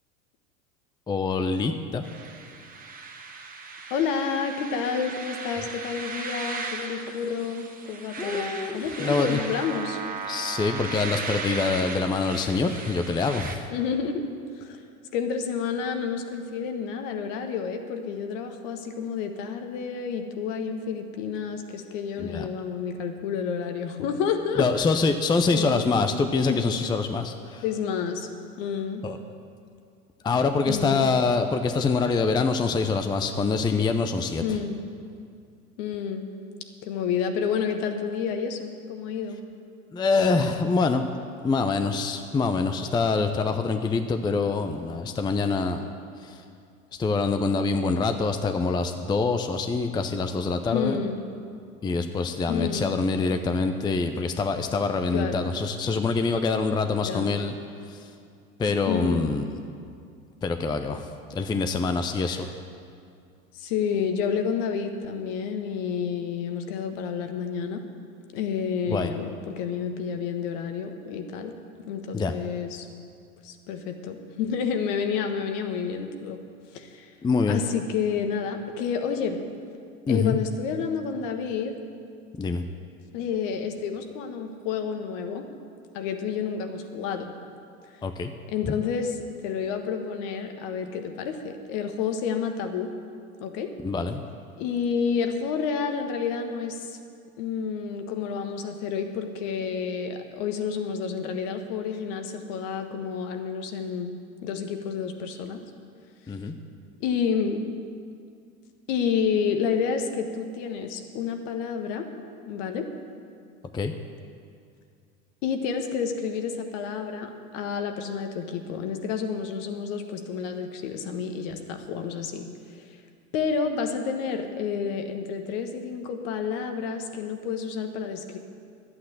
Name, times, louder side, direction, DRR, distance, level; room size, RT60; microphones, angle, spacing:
voice 1, 1.1-2.0 8.2-9.4 10.3-13.6 22.2-22.5 24.6-27.6 29.0-29.2 30.2-34.4 39.9-41.1 41.4-45.8 46.2-46.4 47.0-51.0 51.8-57.5 57.9-58.0 58.6-59.4 60.4-61.0 61.3-62.5 68.9-69.1 72.1-72.4 77.2-77.6 80.1-80.4 82.4-82.6 88.0-88.3 93.8-94.2 106.3-106.5 113.7-113.9, left 4 dB, 10° left, 7 dB, 0.5 m, -25 dB
sound 1, 2.0-13.5, right 4 dB, 20° right, 1.4 m, -36 dB
voice 2, 3.9-10.0 13.7-14.3 14.5-14.8 15.1-24.7 25.5-25.9 26.5-26.6 27.6-28.3 28.6-29.0 30.7-31.1 34.4-34.8 35.8-36.3 36.8-39.4 50.7-51.2 52.5-52.9 55.1-55.5 57.0-57.3 58.9-59.2 62.2-62.4 63.5-67.8 68.3-71.5 71.8-72.9 73.4-76.4 76.7-77.1 77.5-79.4 80.1-81.8 83.1-85.5 85.9-87.3 88.5-92.9 93.4-93.7 94.6-97.0 97.4-104.1 104.4-105.6 107.0-107.6 108.9-112.1 112.4-112.9 115.4-122.5 122.8-122.9 123.3-128.4, left 6 dB, 60° left, 6 dB, 1.4 m, -29 dB
11.5 x 8.6 x 7.5 m, 2.3 s
hypercardioid pair, 85°, 43 cm